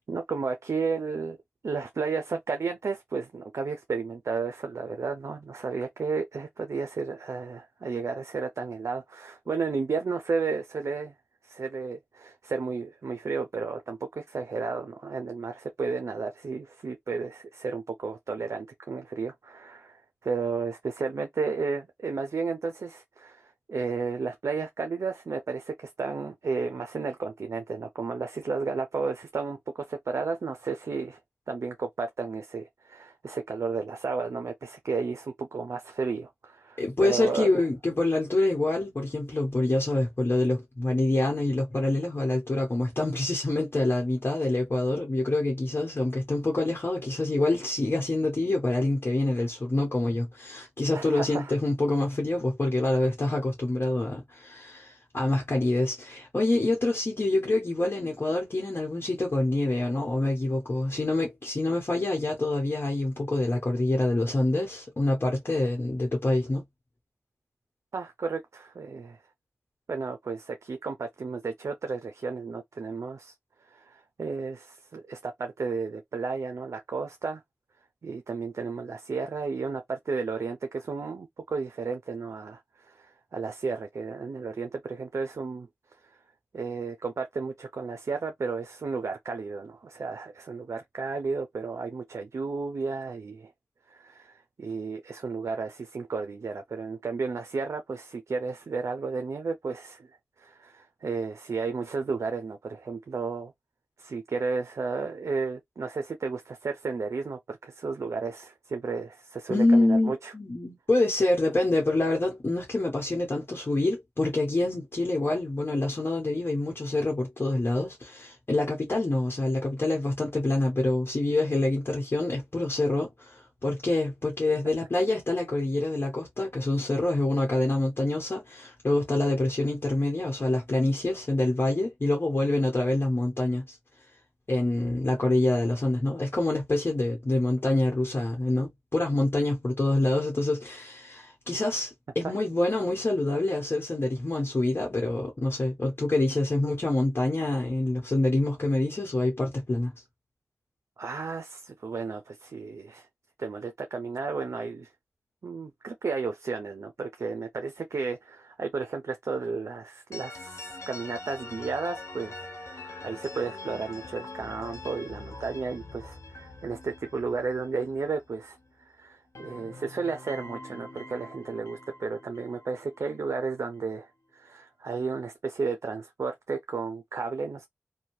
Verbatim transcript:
No, como aquí el- las playas son calientes, pues nunca había experimentado eso, la verdad, ¿no? No sabía que eh, podía ser, eh, a llegar a ser tan helado. Bueno, en invierno suele, suele, suele ser muy, muy frío, pero tampoco exagerado, ¿no? En el mar se puede nadar, sí, sí puedes ser un poco tolerante con el frío, pero especialmente, eh, eh, más bien entonces, eh, las playas cálidas me parece que están eh, más en el continente, ¿no? Como las Islas Galápagos están un poco separadas, no sé si también compartan ese, ese calor de las aguas, ¿no? Me parece que ahí es un poco más frío. Eh, puede ser Pero que, que por la altura igual, por ejemplo, por ya sabes, por lo de los meridianos y los paralelos a la altura, como están precisamente a la mitad del Ecuador, yo creo que quizás, aunque esté un poco alejado, quizás igual siga siendo tibio para alguien que viene del sur, no como yo. Quizás tú lo sientes un poco más frío, pues porque claro, estás acostumbrado a, a más calidez. Oye, y otro sitio, yo creo que igual en Ecuador tienen algún sitio con nieve, ¿o no? ¿O me equivoco? Si no me, si no me falla, ya todavía hay un poco de la cordillera de los Andes, una parte de de tu país, ¿no? ah, correcto. eh, bueno, pues aquí compartimos, de hecho, tres regiones, ¿no? Tenemos es esta parte de, de playa, ¿no? La costa. Y también tenemos la sierra y una parte del oriente que es un, un poco diferente, ¿no? A, a la sierra, que en el oriente, por ejemplo, es un, eh, comparte mucho con la sierra, pero es un lugar cálido, ¿no? O sea, es un lugar cálido, pero hay mucha lluvia y, y es un lugar así sin cordillera. Pero en cambio en la sierra, pues si quieres ver algo de nieve, pues eh, sí hay muchos lugares, ¿no? Por ejemplo, si quieres, ah, eh, no sé si te gusta hacer senderismo, porque esos lugares siempre se suele caminar Mm, mucho. puede ser, depende, pero la verdad no es que me apasione tanto subir, porque aquí en Chile igual, bueno, en la zona donde vivo hay mucho cerro por todos lados. En la capital no, o sea, en la capital es bastante plana, pero si vives en la quinta región es puro cerro. ¿Por qué? Porque desde la playa está la cordillera de la costa, que son cerros, es una cadena montañosa, luego está la depresión intermedia, o sea, las planicies del valle, y luego vuelven otra vez las montañas en la cordillera de los Andes, ¿no? Es como una especie de, de montaña rusa, ¿no? Puras montañas por todos lados, entonces quizás es muy bueno, muy saludable hacer senderismo en su vida, pero no sé, ¿o ¿tú qué dices? ¿Es mucha montaña en los senderismos que me dices o hay partes planas? Ah, s- bueno, pues si te molesta caminar, bueno, hay, mm, creo que hay opciones, ¿no? Porque me parece que hay, por ejemplo, esto de las, las caminatas guiadas, pues ahí se puede explorar mucho el campo y la montaña y pues en este tipo de lugares donde hay nieve, pues eh, se suele hacer mucho, ¿no? Porque a la gente le gusta, pero también me parece que hay lugares donde hay una especie de transporte con cable, ¿no?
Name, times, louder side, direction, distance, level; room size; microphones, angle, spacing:
voice 1, 0.1-1.4 1.6-11.1 11.4-31.2 31.5-37.6 50.9-51.6 67.9-69.2 69.9-73.3 73.7-77.4 78.0-85.7 86.5-93.5 93.9-100.1 100.4-103.5 104.0-110.3 142.2-142.3 151.0-153.1 153.4-154.9 155.4-168.6 169.0-177.7, right 4 dB, 80° right, 0.4 m, -33 dB
voice 2, 36.8-66.6 109.5-133.8 134.5-149.9, left 2 dB, 50° left, 1.0 m, -26 dB
sound 1, 160.1-168.8 169.1-173.2, left 2 dB, 75° left, 0.8 m, -44 dB
2.7 x 2.1 x 3.0 m
cardioid pair, 45°, 5 cm